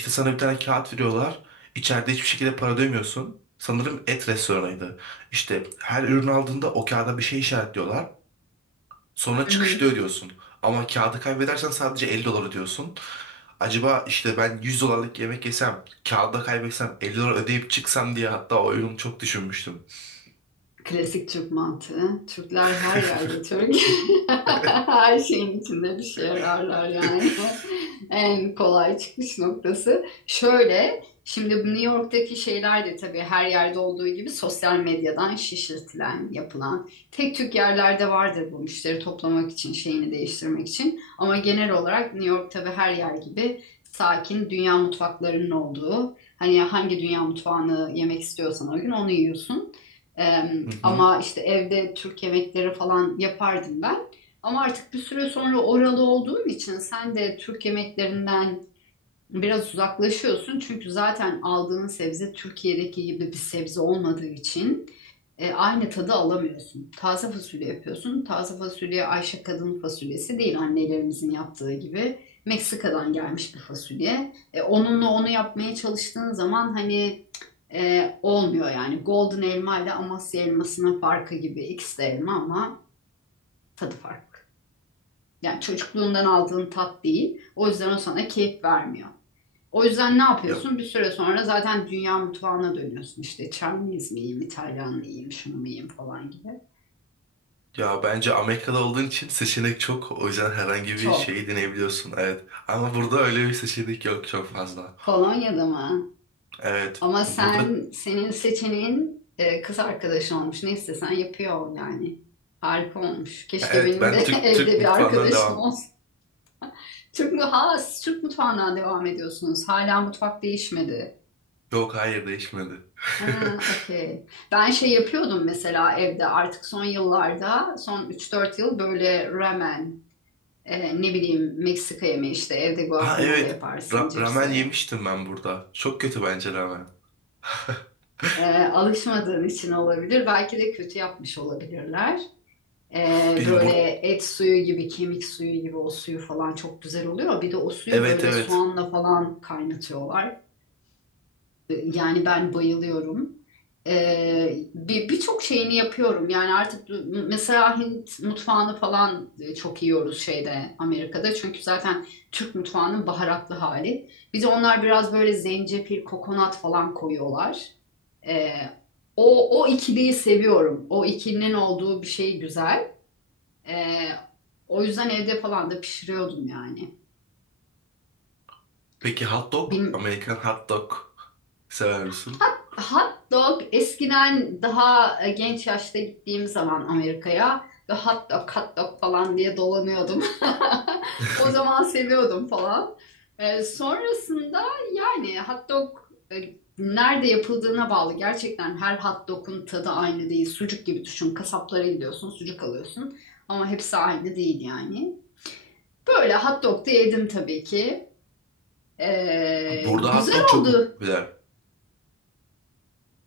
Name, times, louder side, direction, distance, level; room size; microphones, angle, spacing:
voice 1, 0.0-3.3 3.6-8.0 9.2-15.8 16.0-20.2 22.6-23.4 24.6-24.7 26.2-26.6 27.0-27.6 50.7-51.0 90.5-90.6 97.7-105.1 106.6-106.9 107.4-107.5 113.6-114.6 115.0-115.5 121.7-123.9 133.0-133.4 133.9-136.9 137.4-137.8 138.2-138.5 143.1-143.7 147.9-148.6 179.0-179.7 179.9-181.0 181.7-182.4 191.2-191.4 209.7-210.6 211.0-211.2, right 3 dB, 50° right, 0.6 m, -25 dB
voice 2, 9.5-9.8 20.8-31.0 31.3-36.8 37.1-46.1 46.4-49.7 50.2-54.0 54.4-58.6 59.3-65.1 65.4-72.1 72.5-77.2 77.7-82.7 83.8-84.2 85.4-89.1 89.7-96.6 101.0-101.2 105.1-106.0 107.0-109.1 109.4-112.2 112.6-115.7 116.6-121.1 123.2-130.0 130.7-134.1 134.4-134.7 138.4-142.3 142.9-150.3 151.7-153.3 153.9-164.0 164.3-167.7 168.2-168.7 169.2-172.8 173.7-174.2 174.7-176.9 179.7-179.9 182.4-192.9 193.4-195.9 196.3-196.5 196.8-203.1 203.5-205.1 205.4-205.6 206.1-208.0 209.0-210.8, left 3 dB, 75° left, 0.5 m, -23 dB
3.4 x 3.0 x 2.8 m
head